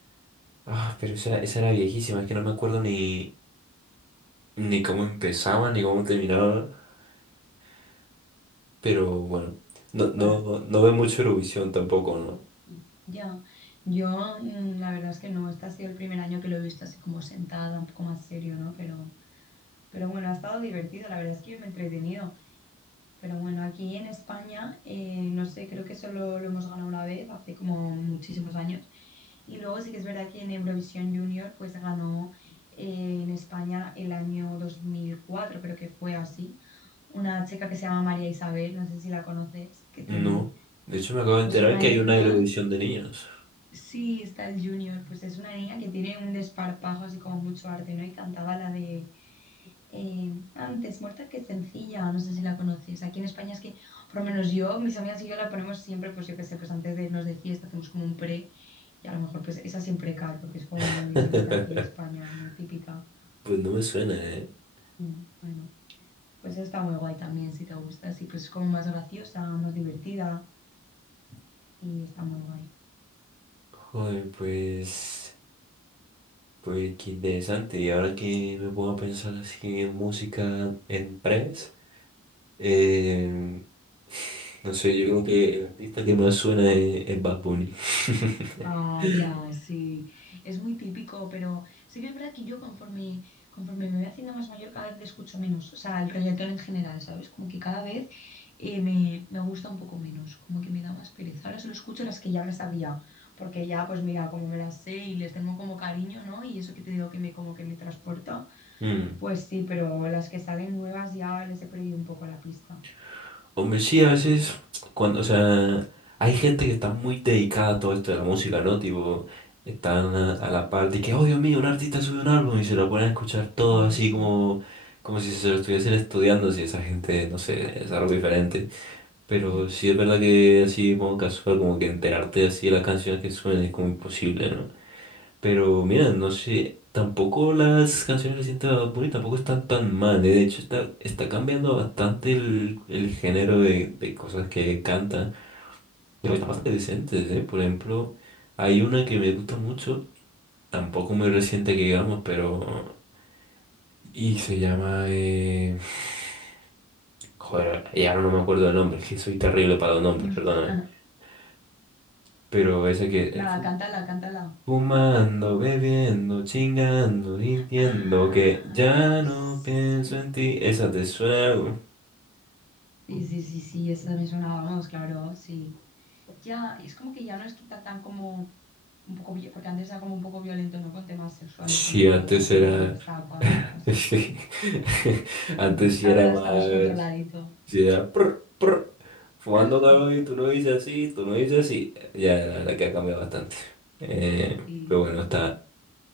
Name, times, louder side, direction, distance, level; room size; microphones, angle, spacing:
voice 1, 0.7-3.2 4.6-6.7 8.8-9.5 9.9-12.4 40.1-40.5 40.9-43.4 60.8-61.6 62.3-62.4 63.4-64.5 73.8-75.3 76.6-81.7 82.6-83.6 84.1-88.7 89.0-89.3 108.8-109.2 113.0-114.6 115.0-115.8 116.1-119.4 119.8-129.0 129.3-136.6 136.9-140.9 141.2-145.8 146.2-150.0 150.7-152.8 154.1-156.5 157.4-160.7 161.3-161.5 162.5-163.4 164.7-171.8 181.7-182.9 183.4-186.9 187.7-188.3 188.6-191.8 192.1-193.7 194.1-194.5 194.9-195.5, equal, 25° right, 0.8 m, -23 dB
voice 2, 13.1-19.1 19.9-22.3 23.2-40.4 41.5-42.4 43.7-63.0 65.0-65.7 66.4-70.4 71.8-72.7 88.6-108.9 109.2-112.9 115.1-115.3 123.7-124.3 129.5-129.6 160.2-160.8 163.3-164.5 167.5-168.8 170.1-170.2 173.1-175.8 176.3-178.5 179.1-184.4 185.6-187.5 189.5-190.0 194.5-195.1, left 3 dB, 35° left, 0.5 m, -33 dB
3.2 x 2.6 x 2.5 m
head